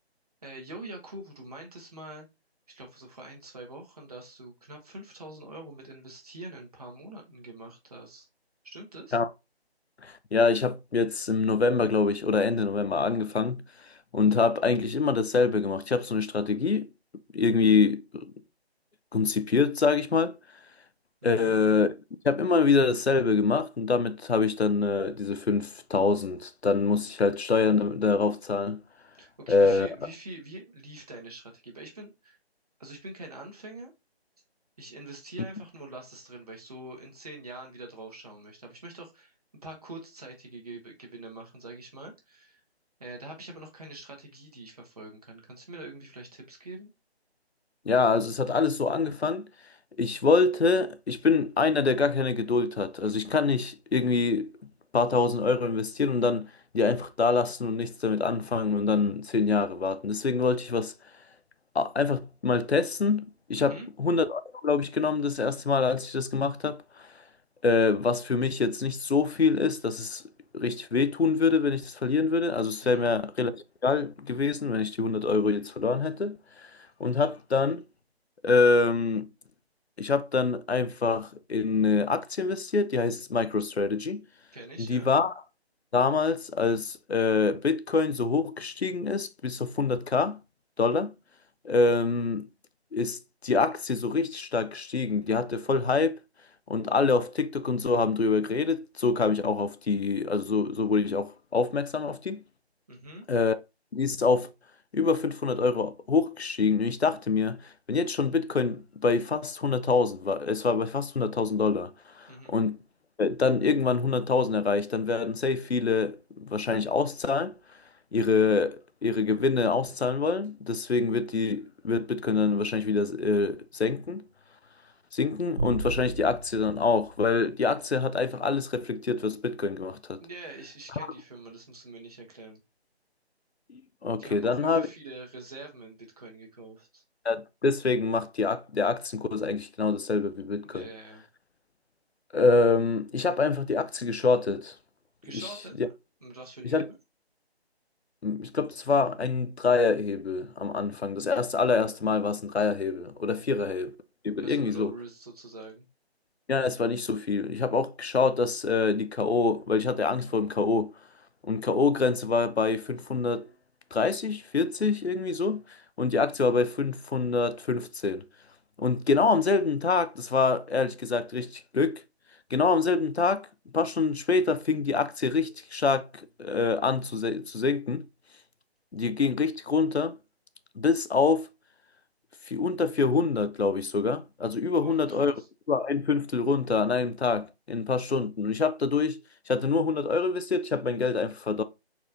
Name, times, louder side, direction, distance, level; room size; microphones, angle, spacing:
voice 1, 0.4-2.3 2.7-8.3 8.6-9.2 21.2-21.6 29.2-32.4 32.8-33.9 34.8-42.6 43.0-46.9 63.5-63.9 72.8-73.1 84.5-85.1 102.9-103.3 112.3-112.5 130.2-132.6 134.1-137.0 140.6-141.2 145.2-145.9 146.2-147.0 153.4-153.6 154.4-155.9 184.7-185.5, right 2 dB, 35° right, 1.3 m, -44 dB
voice 2, 10.0-16.9 17.3-18.3 19.1-20.4 21.2-21.9 22.2-28.8 29.5-29.9 47.9-49.5 50.0-54.5 54.9-56.5 56.7-60.9 61.7-67.1 67.6-70.2 70.5-76.7 77.0-77.8 78.4-79.3 80.0-84.2 84.8-85.3 85.9-90.4 90.8-91.1 91.6-92.5 92.9-96.2 96.7-102.4 103.3-103.6 103.9-104.5 104.9-112.8 113.2-117.6 118.1-124.2 125.1-130.2 131.0-131.1 133.7-134.9 137.2-140.9 142.3-144.8 145.3-145.9 146.6-146.9 148.2-154.0 154.2-154.9 156.5-160.9 161.4-163.5 163.9-168.2 168.8-172.0 172.5-173.5 173.7-178.1 178.9-180.2 180.8-181.5 182.5-185.3 185.7-189.2 189.5-191.6, left 4 dB, 75° left, 0.6 m, -26 dB
sound 1, 125.6-128.1, right 3 dB, 5° right, 1.4 m, -35 dB
4.3 x 4.2 x 2.6 m
figure-of-eight pair, 160°, 33 cm